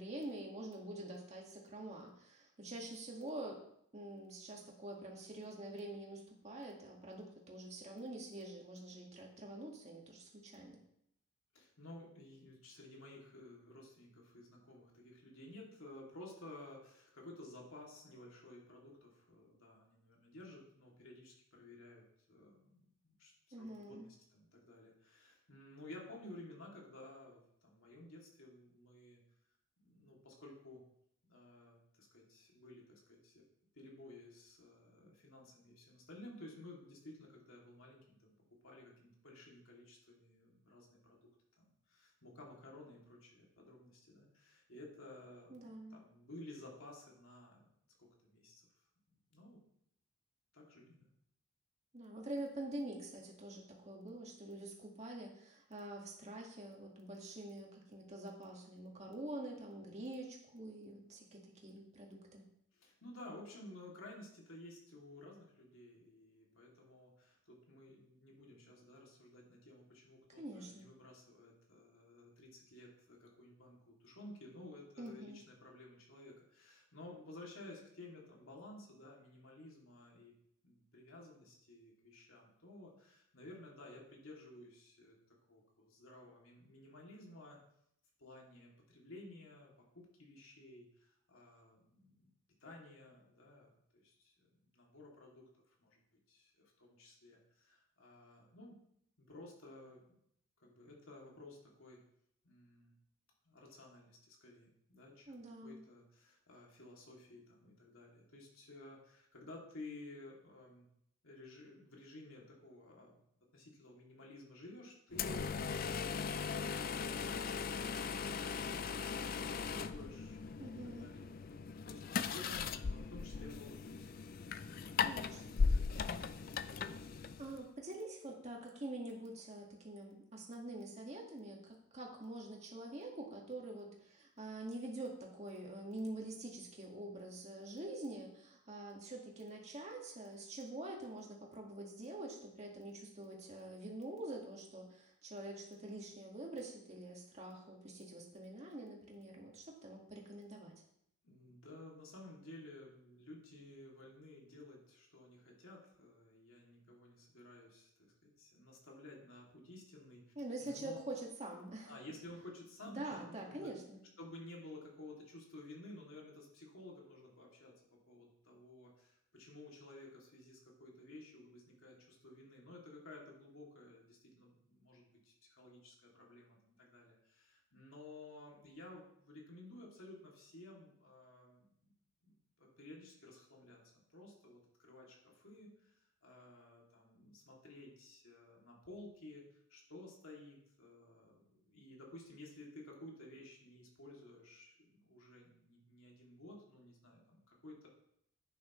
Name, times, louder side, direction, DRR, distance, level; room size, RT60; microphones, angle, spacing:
voice 1, 0.0-3.6 3.9-10.8 23.5-24.1 45.5-46.0 51.9-62.4 70.4-70.9 75.0-75.4 105.3-105.8 120.6-121.1 125.0-125.6 127.4-150.7 160.4-162.0 162.9-164.0, right 1 dB, 30° right, -1 dB, 1.9 m, -46 dB
voice 2, 11.5-29.2 29.8-30.8 31.3-33.4 33.7-41.2 41.6-47.7 48.0-48.6 49.3-49.6 50.5-51.0 62.7-80.3 80.6-85.2 85.5-87.6 88.2-92.3 92.6-96.0 96.3-98.7 99.2-100.2 100.6-102.0 102.4-102.9 103.4-110.9 111.2-113.2 113.5-116.3 116.6-122.0 122.3-124.1 124.4-125.1 125.6-126.5 151.2-160.2 160.6-161.0 161.8-163.2 163.4-163.7 164.2-181.9 182.2-185.9 186.2-197.9, left 2 dB, 70° left, -2 dB, 2.8 m, -55 dB
sound 1, 115.1-127.7, left 5 dB, 40° left, 0.4 m, -38 dB
11.0 x 9.3 x 3.2 m, 0.71 s
head